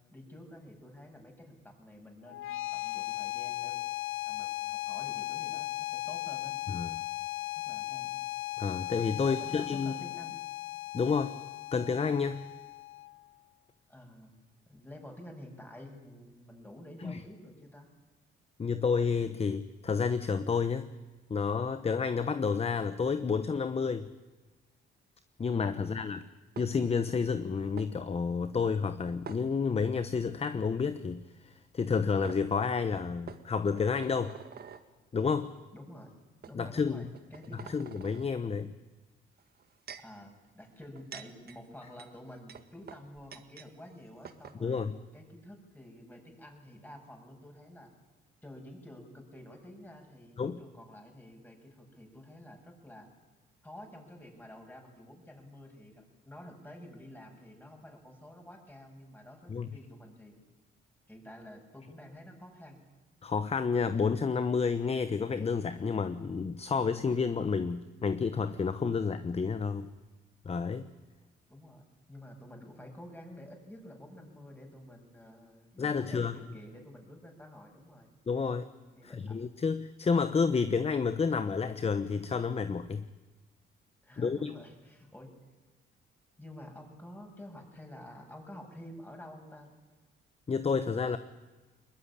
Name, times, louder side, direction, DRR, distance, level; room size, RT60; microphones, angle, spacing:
voice 1, 0.1-3.8 4.2-6.5 7.7-8.1 9.1-10.4 13.9-14.4 14.7-17.9 25.8-26.0 35.7-36.2 36.5-37.9 40.0-47.9 48.4-53.1 53.6-60.4 61.1-62.8 71.5-71.8 72.1-78.1 78.9-79.3 84.0-85.3 86.4-89.7, left 1 dB, 10° left, 2 dB, 7.0 m, -50 dB
sound 1, 2.3-13.3, left 18 dB, 85° left, 0.7 m, -37 dB
voice 2, 6.7-7.0 8.6-9.9 10.9-11.4 11.7-12.4 17.0-17.2 18.6-20.9 21.3-24.1 25.4-26.2 26.6-34.4 35.1-35.5 36.5-37.1 37.5-38.7 44.6-44.9 50.4-50.6 59.5-59.7 63.2-69.9 70.4-70.9 75.8-76.4 78.3-78.7 79.1-83.0 84.2-84.5 90.5-91.2, left 5 dB, 30° left, 11 dB, 1.1 m, -30 dB
sound 2, 26.6-27.0 27.8-27.9 29.2-29.9 30.3-30.5 31.8-31.9 32.2-32.4 33.3-34.9 35.6-35.8 36.4-36.6 37.1-38.3 39.4-40.2 40.8-43.7 44.0-44.1 44.2-44.6, right 7 dB, 50° right, 1.8 m, -48 dB
21.5 x 21.0 x 10.0 m, 1.2 s
cardioid pair, 90°, 20 cm